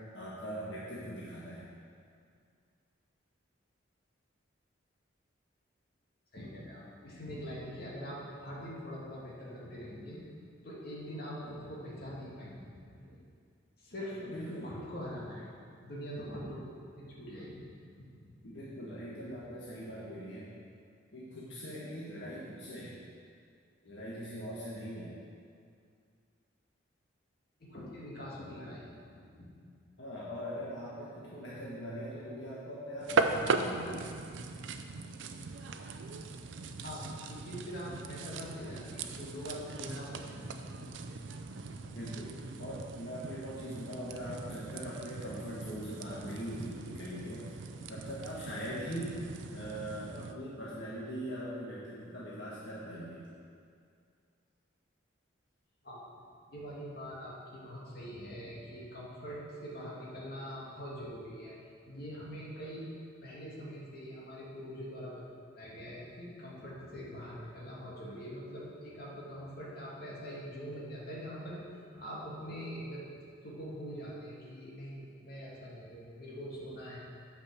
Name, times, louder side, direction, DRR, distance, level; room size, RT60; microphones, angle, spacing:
voice 1, 0.1-1.7 14.2-14.7 18.4-20.5 21.1-22.9 23.8-25.2 30.0-34.1 41.9-47.4 47.9-49.2 49.5-53.3, equal, 70° left, -8 dB, 1.5 m, -41 dB
voice 2, 6.3-10.2 10.6-13.2 13.8-14.3 14.6-15.5 15.8-16.6 17.0-18.4 19.3-19.4 27.6-29.5 31.5-31.6 36.8-41.1 55.8-56.0 56.5-61.6 61.9-62.9 63.2-65.2 65.6-71.6 71.9-73.0 73.4-77.0, equal, 50° left, -6 dB, 2.2 m, -43 dB
sound 1, 33.0-50.3, right 4 dB, 70° right, 0.5 m, -38 dB
8.7 x 5.9 x 6.6 m, 2.3 s
head